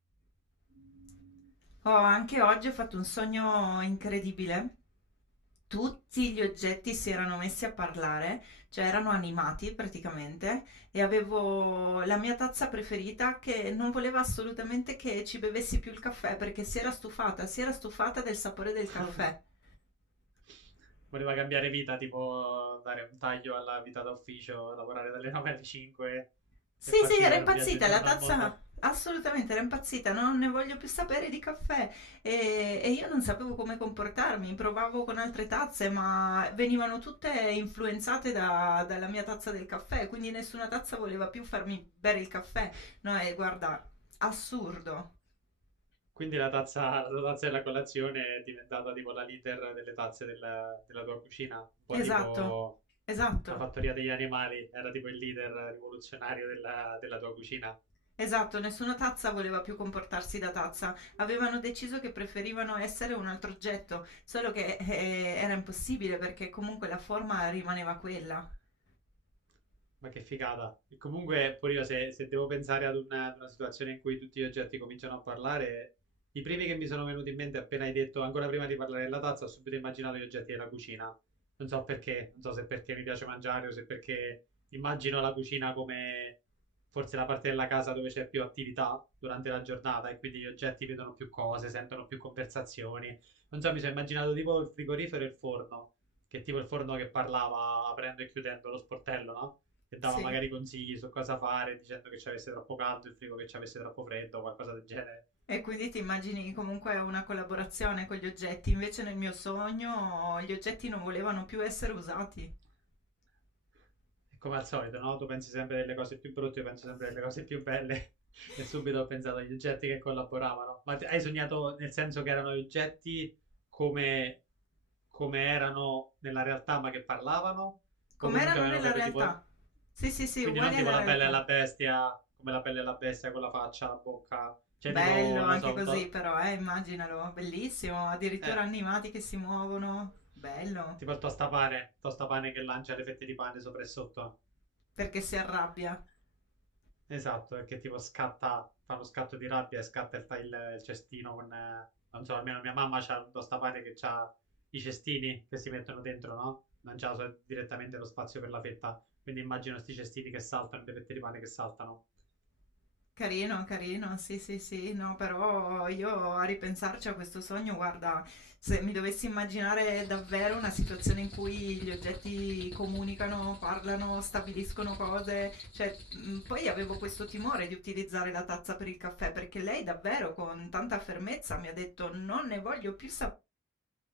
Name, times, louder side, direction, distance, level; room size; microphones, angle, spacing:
voice 1, 0.7-1.5 18.9-19.2 20.5-20.7 21.1-26.2 27.2-27.6 28.0-28.5 42.7-42.8 46.2-52.7 53.8-57.7 67.3-67.5 70.0-70.7 71.0-75.9 76.3-81.1 81.6-84.4 84.7-86.3 86.9-93.1 93.5-95.9 96.3-99.5 99.9-105.2 114.4-118.1 118.3-123.3 123.7-124.3 125.1-127.7 128.2-129.3 130.4-134.5 134.8-136.0 138.4-138.6 141.0-144.3 147.1-151.8 152.1-154.3 154.7-156.6 156.8-159.0 159.3-162.0, right 5 dB, 65° right, 0.5 m, -35 dB
voice 2, 1.8-4.7 5.7-19.3 26.8-28.5 28.8-43.8 44.2-45.0 51.9-52.5 53.1-53.6 58.2-68.5 100.2-100.3 105.5-112.5 118.5-118.8 128.2-129.3 130.0-131.3 134.9-140.1 140.4-141.0 145.0-146.0 163.2-183.3, left 2 dB, 55° left, 0.5 m, -33 dB
sound 1, 169.9-177.7, equal, 10° left, 1.0 m, -47 dB
3.3 x 2.1 x 2.2 m
head